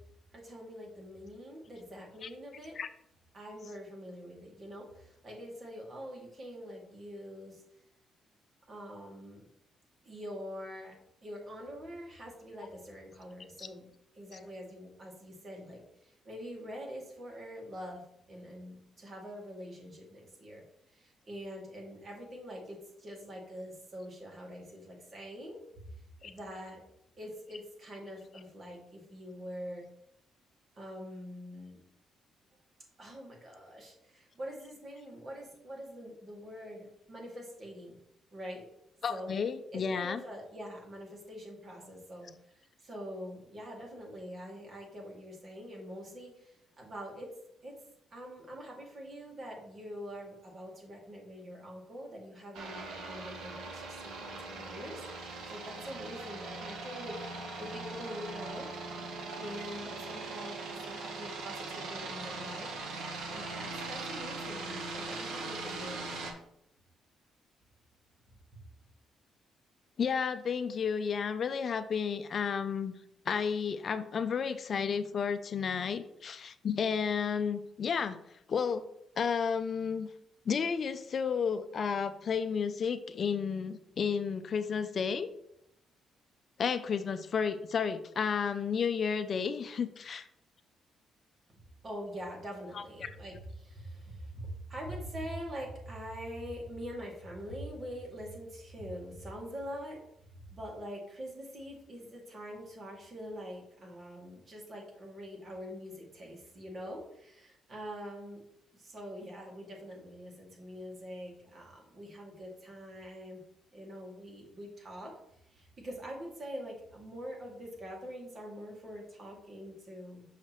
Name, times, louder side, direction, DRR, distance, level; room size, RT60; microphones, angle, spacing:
voice 1, 0.3-2.8 3.3-7.6 8.7-9.5 10.0-13.9 14.1-25.8 26.2-26.8 27.2-29.9 30.8-31.8 33.0-38.0 38.3-38.7 39.1-39.3 39.7-47.3 47.6-47.7 48.1-58.7 59.4-62.7 63.3-66.1 68.5-68.6 91.8-100.0 100.5-108.4 108.7-113.4 113.7-115.1 115.5-120.2, equal, 45° right, -1 dB, 2.2 m, -44 dB
voice 2, 39.0-40.2 70.0-72.9 73.3-78.2 78.5-78.8 79.2-80.1 80.5-85.3 86.6-90.3 92.7-93.1, left 6 dB, 50° left, 10 dB, 0.5 m, -32 dB
sound 1, 52.5-66.3, right 3 dB, 80° right, 1.2 m, -40 dB
6.4 x 5.7 x 3.1 m, 0.77 s
cardioid pair, 90°, 0 cm